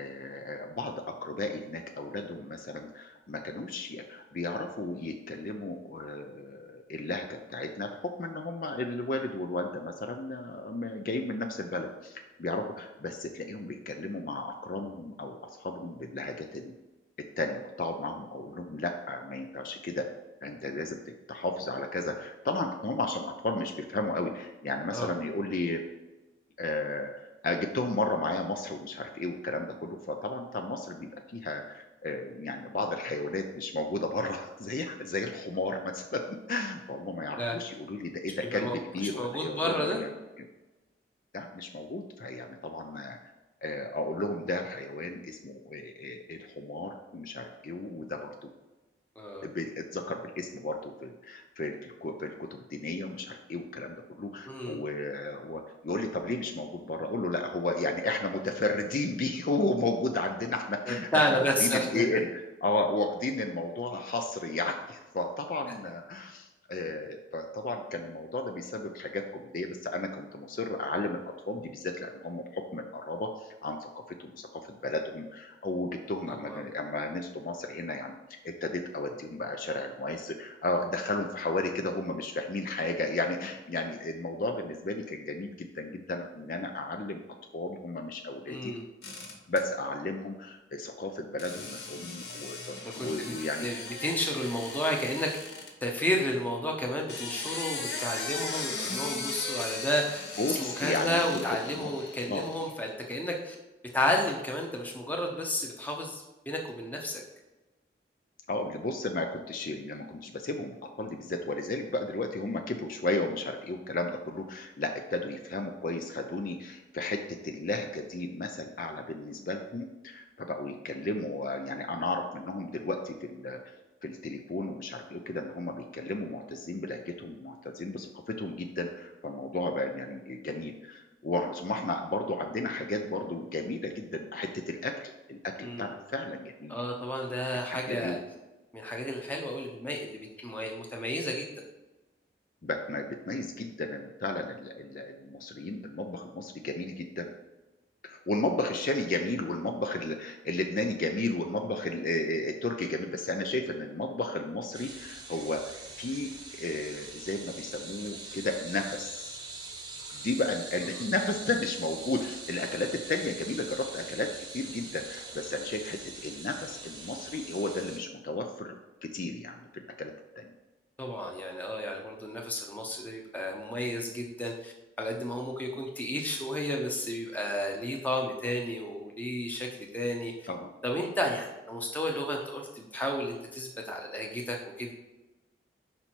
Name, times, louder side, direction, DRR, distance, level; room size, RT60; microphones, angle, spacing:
voice 1, 0.0-16.7 17.4-20.1 20.4-21.0 21.3-25.8 26.6-40.5 41.3-43.3 43.6-48.3 49.4-73.9 74.2-87.2 87.5-88.7 89.5-93.9 100.4-101.4 101.7-101.9 102.3-102.4 108.5-123.7 124.0-136.8 137.7-138.2 142.6-147.3 148.0-155.7 156.0-159.4 160.1-170.5 180.5-180.7, left 2 dB, 50° left, 5 dB, 0.4 m, -34 dB
voice 2, 38.4-38.8 39.2-40.0 49.2-49.5 54.5-54.8 60.9-62.0 76.3-76.6 88.5-88.8 92.8-93.3 93.6-95.3 95.8-100.2 100.6-103.6 103.9-107.2 135.6-135.9 136.7-138.2 138.7-141.5 160.9-161.0 171.0-180.3 180.8-184.9, left 1 dB, 10° left, 1 dB, 0.8 m, -32 dB
Squeaky door hinge, 89.0-89.6 91.4-95.7 96.9-102.7, left 3 dB, 80° left, 1.4 m, -38 dB
sound 1, 154.7-168.0, right 3 dB, 25° right, 0.9 m, -43 dB
5.4 x 4.4 x 4.4 m, 1.1 s
head